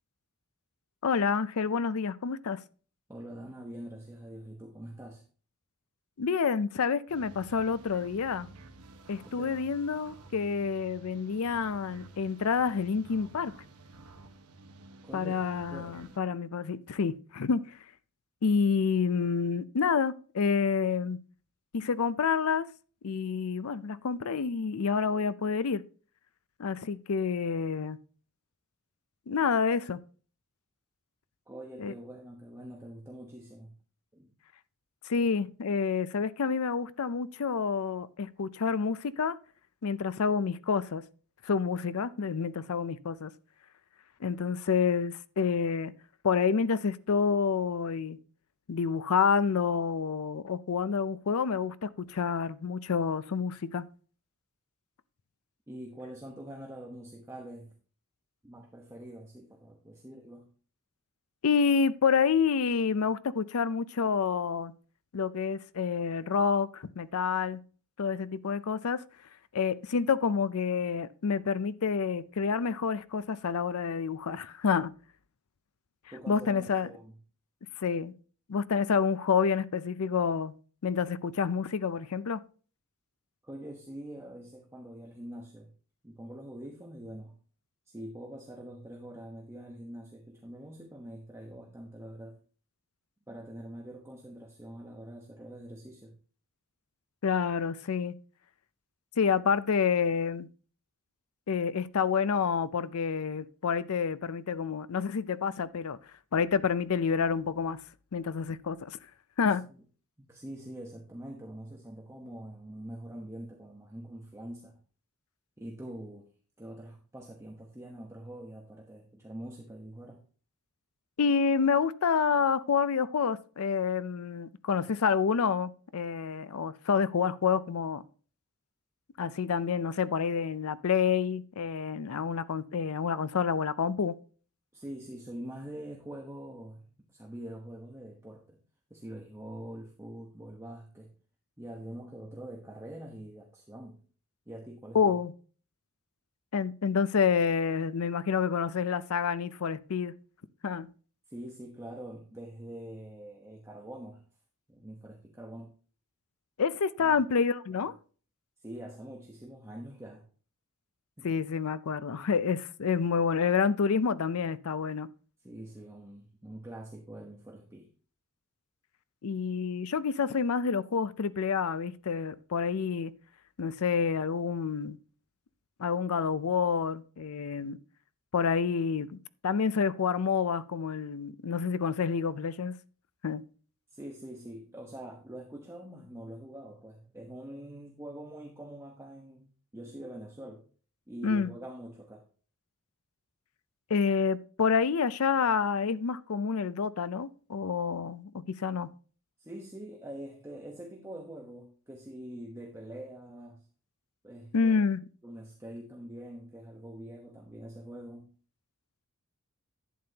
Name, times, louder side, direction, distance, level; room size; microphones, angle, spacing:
voice 1, 1.0-2.6 6.2-8.5 9.1-13.5 15.1-17.6 18.4-21.2 21.7-22.7 23.0-25.8 26.6-28.0 29.3-30.0 31.8-31.9 35.1-39.4 39.8-41.0 41.4-43.3 44.2-45.9 46.2-48.2 48.7-53.9 61.4-64.7 65.1-67.6 68.0-69.0 69.5-74.9 76.3-76.9 77.8-78.1 78.5-80.5 80.8-82.4 97.2-98.2 99.2-100.5 101.5-106.0 106.3-107.8 108.1-109.0 109.4-109.6 121.2-128.0 129.2-134.2 144.9-145.3 146.5-150.1 150.6-150.9 156.6-157.9 161.2-165.1 169.2-173.1 173.6-175.0 175.8-177.8 178.3-182.7 183.2-183.4 191.2-191.5 193.9-198.9 204.5-205.0, left 6 dB, 70° left, 0.5 m, -28 dB
voice 2, 3.1-5.2 9.2-9.5 15.0-15.4 15.7-16.0 31.5-33.7 34.1-34.3 55.7-57.7 58.4-60.5 76.1-77.2 83.4-85.7 86.0-87.4 87.9-92.4 93.3-96.1 109.4-109.6 110.2-114.8 115.6-116.3 116.6-120.2 134.7-136.9 137.1-138.6 138.9-141.1 141.6-144.0 144.5-145.1 151.3-154.2 154.7-155.7 157.0-157.2 158.6-160.2 161.2-161.3 165.4-167.9 183.9-190.6 191.1-192.2 199.4-203.7 204.2-204.8 205.2-208.3, right 1 dB, 10° right, 1.1 m, -44 dB
sound 1, 7.1-16.2, right 2 dB, 90° right, 1.0 m, -52 dB
11.0 x 8.7 x 2.9 m
head